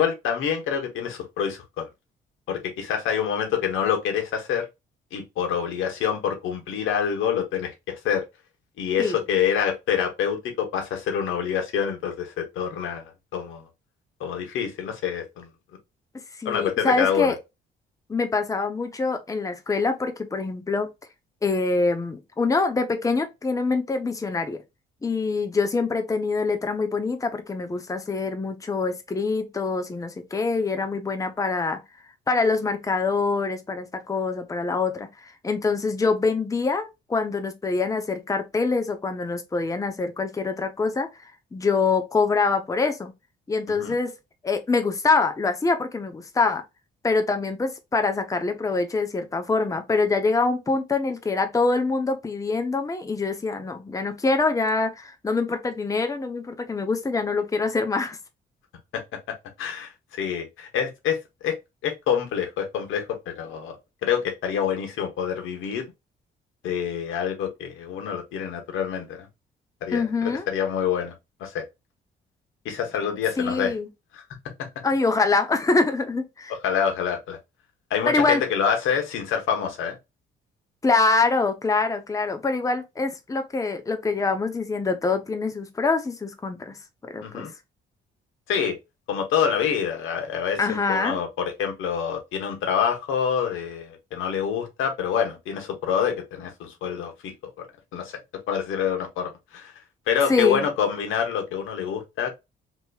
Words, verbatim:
Igual también creo que tiene sus pros y sus contras. Porque quizás hay un momento que no lo querés hacer y por obligación, por cumplir algo, lo tenés que hacer. Y eso sí. que era terapéutico pasa a ser una obligación, entonces se torna como, como difícil, no sé, es un, sí, una cuestión de cada uno. ¿Sabes qué? Me pasaba mucho en la escuela porque, por ejemplo, eh, uno de pequeño tiene mente visionaria y yo siempre he tenido letra muy bonita porque me gusta hacer mucho escritos y no sé qué, y era muy buena para, para los marcadores, para esta cosa, para la otra. Entonces yo vendía cuando nos pedían hacer carteles o cuando nos podían hacer cualquier otra cosa, yo cobraba por eso. Y entonces eh, me gustaba, lo hacía porque me gustaba, pero también pues para sacarle provecho de cierta forma. Pero ya llegaba un punto en el que era todo el mundo pidiéndome y yo decía, no, ya no quiero, ya no me importa el dinero, no me importa que me guste, ya no lo quiero hacer más. Sí, es, es, es, es complejo, es complejo, pero creo que estaría buenísimo poder vivir de algo que uno lo tiene naturalmente, ¿no? Estaría, creo que Uh-huh. estaría muy bueno, no sé, quizás algún día se nos dé. Sí. Ay, ojalá. Ojalá, ojalá, ojalá. Hay Pero mucha igual, gente que lo hace sin ser famosa, ¿eh? claro, claro, claro. Pero igual es lo que, lo que llevamos diciendo, todo tiene sus pros y sus contras. Pero Ujú. pues, Sí, como toda la vida. A, a veces ajá, uno, por ejemplo, tiene un trabajo de, que no le gusta, pero bueno, tiene su pro de que tenés un sueldo fijo, por, no sé, por decirlo de alguna forma. Pero qué sí, bueno combinar lo que a uno le gusta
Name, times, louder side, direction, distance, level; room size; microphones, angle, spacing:
voice 1, 0.0-1.9 2.5-4.6 5.1-8.2 8.8-13.0 13.3-13.6 14.2-15.5 16.4-17.3 43.8-43.9 58.9-59.0 59.6-61.2 61.4-61.5 61.8-63.1 63.4-63.8 64.0-65.8 66.6-69.3 69.8-71.1 71.4-71.6 72.6-73.7 74.1-74.2 76.6-77.4 77.9-80.0 87.2-87.5 88.5-88.8 89.1-90.6 90.9-97.3 97.9-98.1 98.5-99.7 100.1-102.3, left 8 dB, 90° left, 1.0 m, -26 dB
voice 2, 16.4-17.4 18.1-20.9 21.4-24.6 25.0-31.8 32.3-41.1 41.5-43.1 43.5-44.1 44.4-46.6 47.0-58.2 69.9-70.5 73.4-73.9 74.8-76.5 78.1-78.4 80.8-86.7 87.0-87.5 90.6-91.2 100.3-100.6, left 4 dB, 15° left, 0.6 m, -25 dB
3.0 x 3.0 x 2.3 m
cardioid pair, 90°, 20 cm